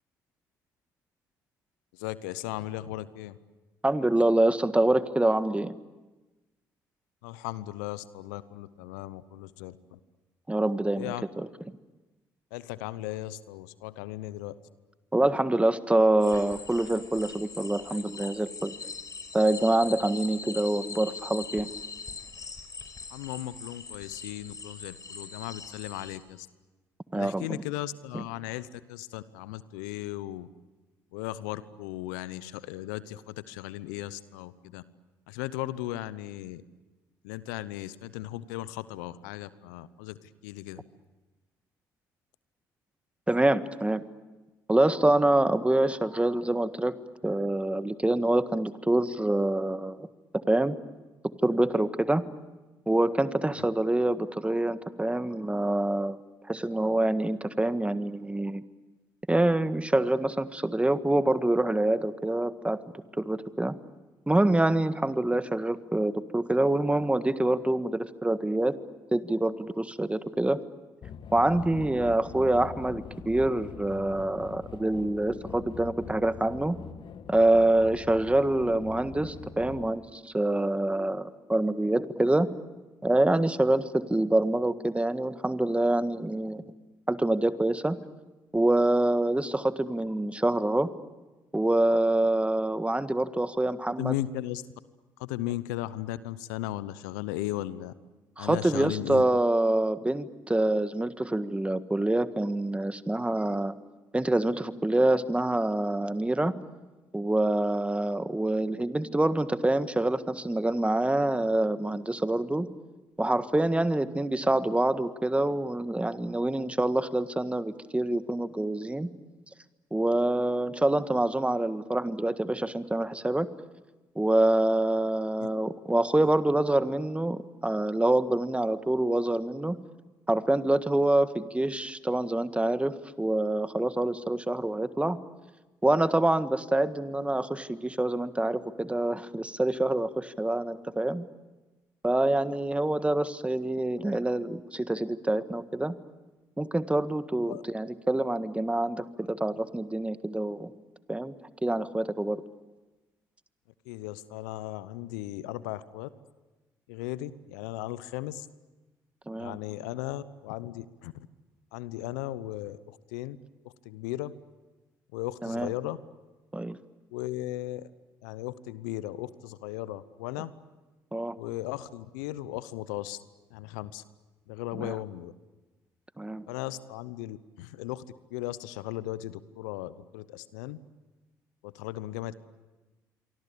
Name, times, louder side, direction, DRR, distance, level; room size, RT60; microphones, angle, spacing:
voice 1, 1.9-3.3 7.2-10.0 11.0-11.2 12.5-14.5 23.1-26.5 27.1-30.5 31.1-34.8 35.3-36.6 37.2-40.2 40.4-40.8 53.6-53.7 94.0-94.6 95.2-97.9 98.4-99.2 125.4-125.5 147.5-147.6 153.9-156.1 156.9-158.5 159.4-161.3 161.7-163.4 163.6-164.3 165.1-166.0 167.1-167.9 168.2-170.5 171.4-173.2 173.5-174.0 174.5-175.3 176.5-178.0 178.3-180.8 181.6-182.3, left 15 dB, 80° left, 17 dB, 0.9 m, -36 dB
voice 2, 3.8-5.7 10.5-11.5 15.1-18.7 19.3-21.7 27.1-27.6 28.1-28.2 43.3-44.0 44.7-46.9 47.2-50.1 50.5-50.8 51.4-52.2 52.9-56.2 56.5-58.6 59.3-62.8 63.2-63.7 64.3-68.8 69.1-70.6 71.3-76.8 77.3-82.5 83.0-86.6 87.1-88.0 88.5-90.9 91.5-94.1 98.4-103.7 104.1-106.5 107.1-112.7 113.2-119.1 119.9-123.5 124.1-129.8 130.3-135.2 135.8-141.2 142.0-145.9 146.6-150.7 151.1-151.3 151.6-152.4 159.3-159.6 165.4-165.7 166.5-166.8 171.1-171.4 174.8-174.9 176.2-176.5, right 1 dB, 10° right, 12 dB, 1.6 m, -26 dB
sound 1, 16.2-26.2, left 4 dB, 35° left, 4.8 m, -42 dB
sound 2, 71.0-79.9, left 7 dB, 55° left, 1.6 m, -43 dB
27.0 x 24.0 x 8.6 m, 1.1 s
hypercardioid pair, 45°, 10 cm